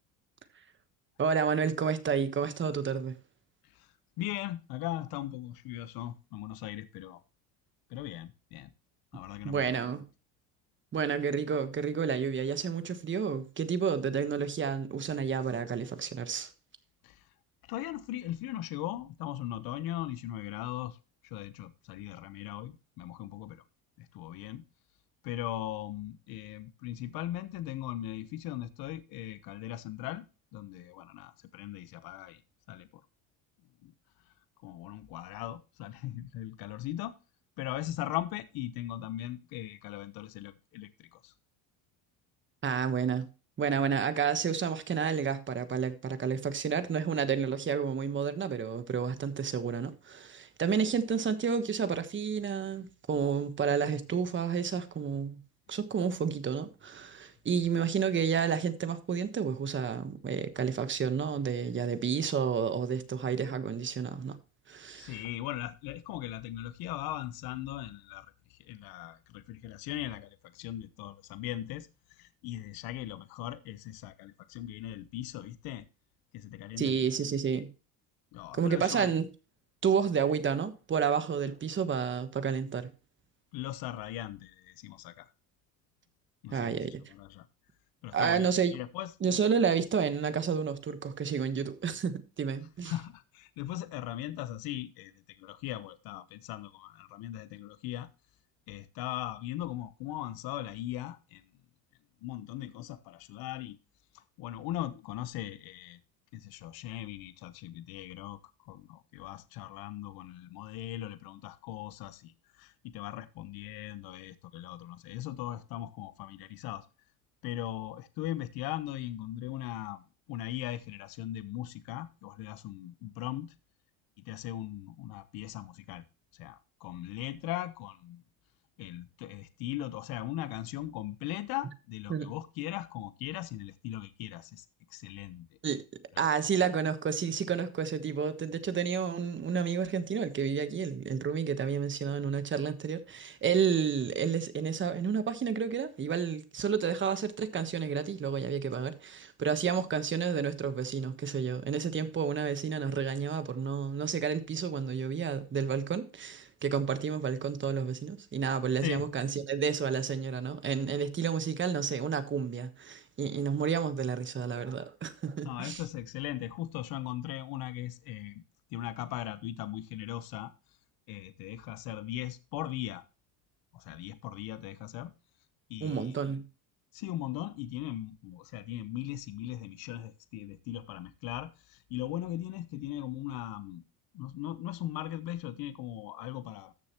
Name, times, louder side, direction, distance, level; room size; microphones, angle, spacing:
voice 1, 1.2-3.2 9.4-10.0 10.9-16.5 42.6-43.3 43.6-55.4 55.7-64.4 64.7-65.2 76.8-77.7 78.5-79.3 79.8-82.9 86.5-87.0 88.1-88.8 89.2-92.9 132.1-132.3 135.6-135.8 136.2-165.8 175.8-176.4, right 7 dB, 30° right, 1.3 m, -30 dB
voice 2, 4.2-7.2 7.9-8.7 9.1-9.8 17.0-17.2 17.6-21.0 21.2-23.6 24.0-24.6 25.2-30.2 30.5-32.4 32.7-32.9 33.8-33.9 34.6-37.2 37.6-41.3 53.1-53.3 64.9-71.9 72.2-75.9 76.3-77.3 77.5-77.6 78.3-79.2 80.2-80.3 81.4-81.5 83.5-85.3 86.4-86.8 87.1-87.5 88.0-89.1 92.8-98.1 98.7-101.4 102.2-103.8 104.4-106.0 106.3-108.4 108.6-116.9 117.4-123.5 124.2-126.0 126.3-128.2 128.8-135.5 136.1-136.3 158.8-159.1 165.4-168.4 168.7-170.5 171.1-173.0 173.7-175.1 175.7-176.2 176.9-183.8 184.1-186.7, left 13 dB, 65° left, 1.0 m, -39 dB
13.5 x 6.8 x 3.0 m
supercardioid pair, 100°, 39 cm